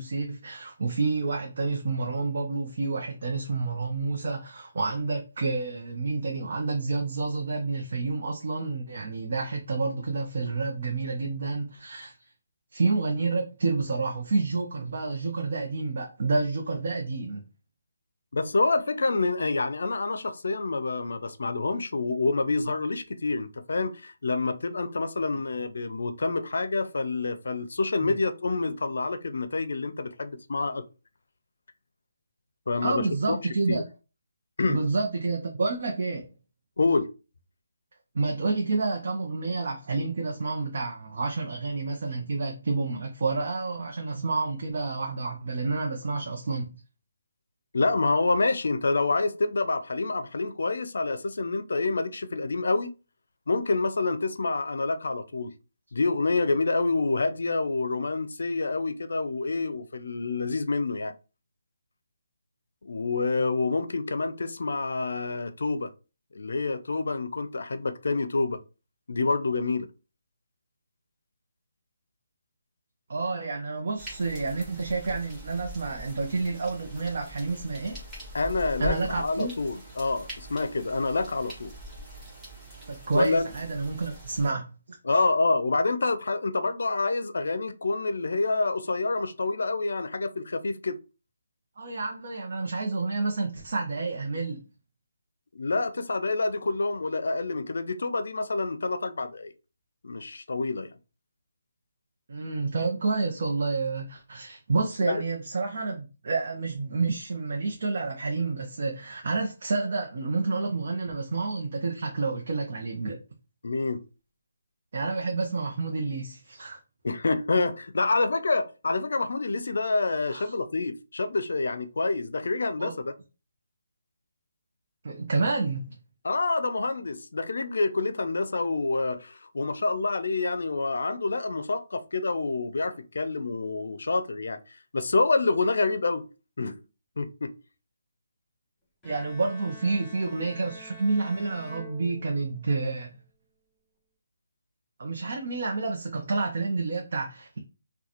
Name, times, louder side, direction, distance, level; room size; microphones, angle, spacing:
voice 1, 0.0-12.1 12.7-17.4 28.0-28.1 32.8-33.8 34.7-36.3 38.1-46.7 73.1-78.0 78.8-79.5 82.9-85.2 91.8-94.6 102.3-113.2 114.9-116.8 120.3-120.5 122.8-122.9 125.0-126.0 139.0-143.1 145.0-147.6, right 3 dB, 60° right, 0.6 m, -29 dB
voice 2, 18.3-30.8 32.7-33.4 33.7-33.8 34.6-34.9 36.8-37.1 47.7-52.9 53.5-55.5 55.9-61.1 62.8-65.9 66.3-68.6 69.1-69.9 78.3-81.7 83.1-83.5 85.0-91.0 95.5-99.5 100.0-100.9 105.1-105.2 113.6-114.0 117.0-123.1 126.2-134.6 134.9-136.3 136.6-136.8 137.2-137.5, left 3 dB, 70° left, 0.4 m, -27 dB
sound 1, 74.0-84.5, equal, 10° right, 1.6 m, -43 dB
Bowed string instrument, 139.0-142.8, right 2 dB, 10° left, 1.1 m, -48 dB
3.9 x 2.2 x 2.9 m
figure-of-eight pair, 155°, 0 cm